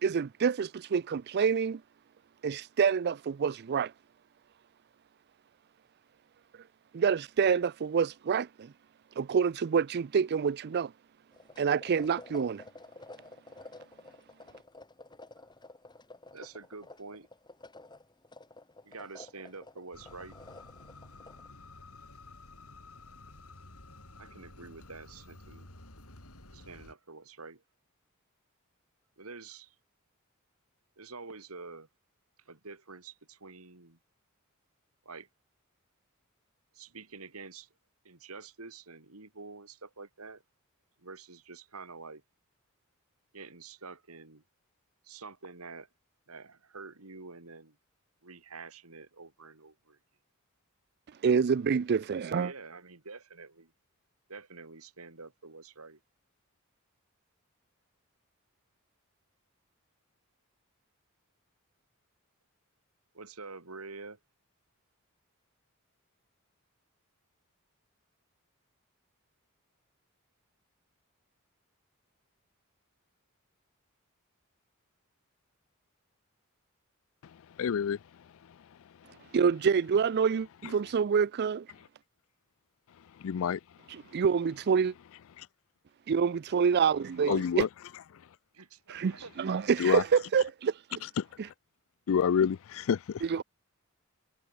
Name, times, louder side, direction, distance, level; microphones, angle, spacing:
voice 1, 0.0-1.8 2.4-3.9 6.9-8.7 9.2-10.9 11.6-12.6 51.2-52.5 79.3-81.7 83.9-84.9 86.1-87.7 88.9-91.0 93.2-93.4, right 6 dB, 50° right, 0.4 m, -27 dB
sound 1, 11.3-21.5, left 2 dB, 20° left, 3.7 m, -51 dB
voice 2, 16.3-17.3 18.8-20.4 24.2-25.7 26.5-27.6 29.2-29.8 31.0-31.9 32.5-34.0 35.0-35.3 36.7-37.7 38.0-40.4 41.0-42.2 43.3-44.4 45.0-45.9 46.3-47.8 48.2-50.0 52.3-53.7 54.3-56.0 63.1-64.2 88.5-89.7, right 4 dB, 85° right, 2.6 m, -47 dB
sound 2, 19.9-26.9, left 2 dB, 85° left, 6.5 m, -52 dB
voice 3, 77.6-78.0 83.2-83.6 85.4-85.5 87.3-87.7 89.8-90.0 91.2-91.3 92.1-93.2, left 7 dB, 65° left, 0.4 m, -27 dB
head